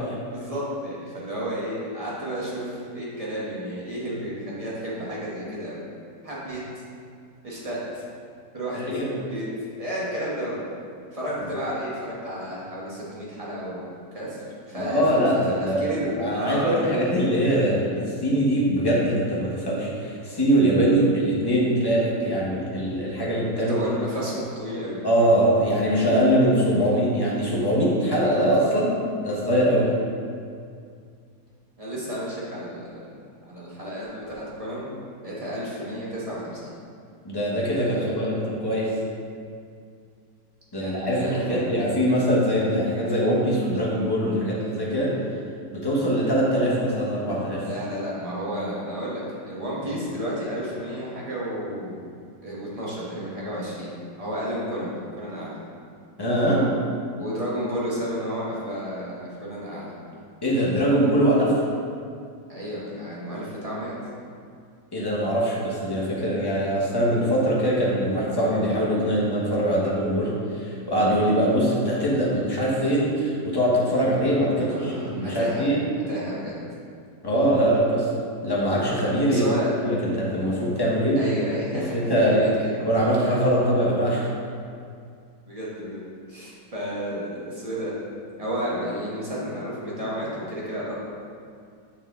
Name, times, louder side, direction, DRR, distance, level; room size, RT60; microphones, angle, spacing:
voice 1, 0.3-5.8 6.2-6.6 7.4-8.0 8.5-9.4 9.8-10.6 11.1-13.9 14.1-15.0 15.6-17.0 23.7-25.0 31.8-34.9 35.2-36.7 37.8-38.6 40.7-41.6 47.5-52.1 52.4-54.9 55.2-55.6 57.2-59.9 62.5-63.9 74.5-76.6 79.3-79.7 81.1-82.5 85.5-86.0 86.3-87.9 88.4-91.0, equal, 25° right, -7 dB, 1.1 m, -32 dB
voice 2, 8.7-9.1 14.7-23.7 25.0-29.9 37.2-38.9 40.7-45.2 45.7-47.7 56.2-56.7 60.4-61.5 64.9-75.8 77.2-78.1 78.4-79.4 79.8-81.3 81.7-82.4 82.8-84.3, equal, 20° left, -6 dB, 0.8 m, -22 dB
6.6 x 4.4 x 3.6 m, 2.3 s
omnidirectional pair, 1.9 m